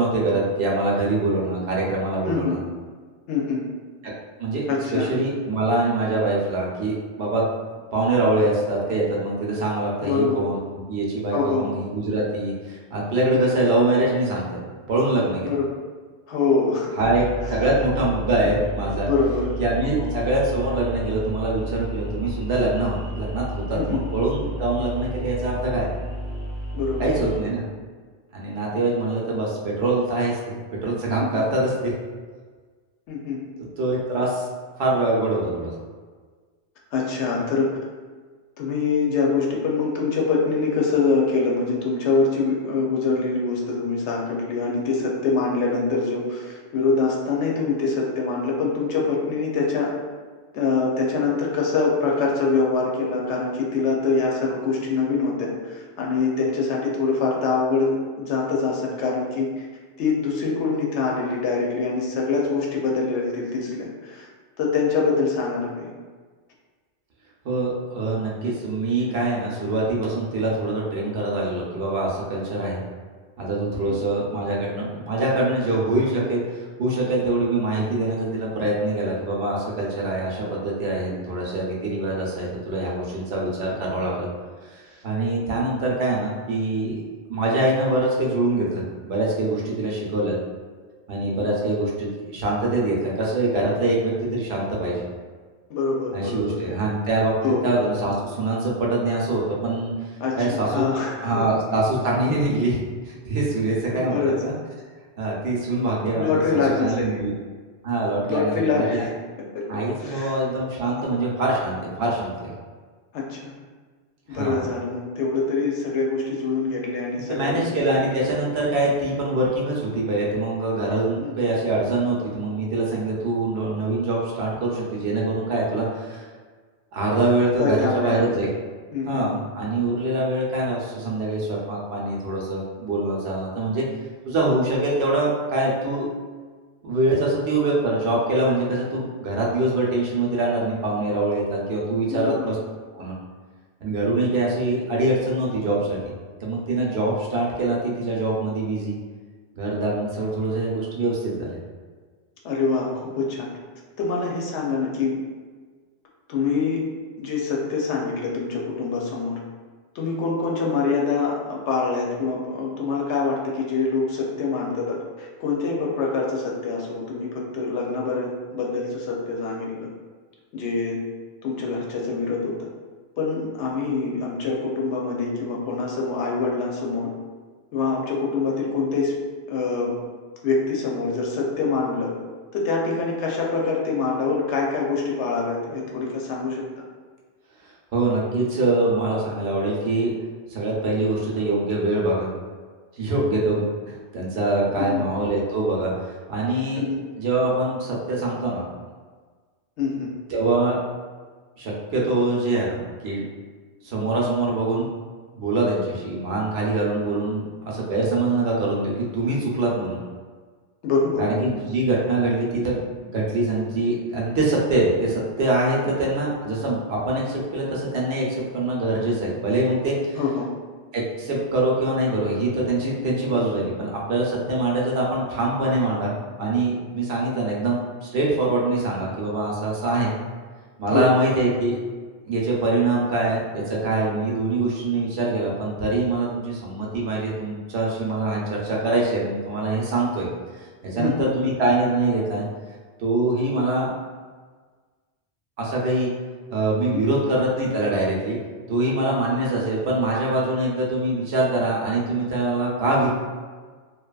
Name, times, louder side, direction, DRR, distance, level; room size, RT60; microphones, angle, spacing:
voice 1, 0.0-2.6 4.0-4.1 4.4-4.7 4.9-7.4 7.9-10.6 10.9-14.5 14.9-15.5 17.0-17.2 17.5-19.1 19.6-25.9 27.0-27.6 28.3-30.4 30.8-31.9 33.8-34.5 34.8-35.7 67.4-72.8 73.4-84.3 84.7-87.0 87.3-90.4 91.1-95.0 96.1-97.3 97.6-99.9 100.4-100.8 101.2-102.8 103.0-104.5 105.2-107.3 107.8-109.1 109.7-112.5 114.3-114.6 117.3-126.2 126.9-128.5 129.1-133.8 134.2-136.1 136.8-142.6 142.9-143.2 143.8-146.0 146.4-149.0 149.6-151.6 187.9-190.1 190.5-192.3 193.0-196.8 197.2-198.6 200.3-200.8 201.6-203.3 203.8-204.9 205.4-210.0 211.2-220.2 220.9-230.1 230.8-231.8 232.3-240.3 240.8-242.4 243.0-243.9 245.6-246.1 246.5-248.4 248.7-253.1, right 2 dB, 70° right, -3 dB, 0.8 m, -24 dB
voice 2, 2.2-2.6 3.3-3.6 4.7-5.1 10.0-10.4 11.3-11.7 15.4-15.7 16.3-16.9 19.1-19.5 19.8-20.1 23.7-24.0 26.7-27.4 31.2-31.3 33.1-33.4 36.9-37.7 38.6-49.9 50.5-59.7 60.0-64.3 64.6-65.9 73.9-74.0 81.1-81.3 91.2-91.3 95.7-96.6 97.4-97.6 100.2-101.4 103.9-104.4 106.1-107.2 108.3-109.1 109.5-110.4 111.0-111.1 113.1-113.5 114.3-118.0 121.2-121.3 127.6-128.3 128.9-129.3 142.1-142.5 152.4-153.5 154.0-155.2 156.3-156.8 157.2-159.4 159.9-169.9 170.5-171.0 171.4-172.7 173.2-177.1 177.7-179.2 179.5-180.0 180.4-182.1 182.5-186.6 193.1-193.2 194.7-195.0 196.7-196.9 199.8-200.1 210.8-211.2 220.2-220.5 230.9-231.1 241.0-241.3 246.9-247.2, left 4 dB, 80° left, -2 dB, 0.9 m, -24 dB
sound 1, 17.0-27.4, equal, 25° right, 0.6 m, -32 dB
2.6 x 2.2 x 2.2 m, 1.5 s
omnidirectional pair, 1.2 m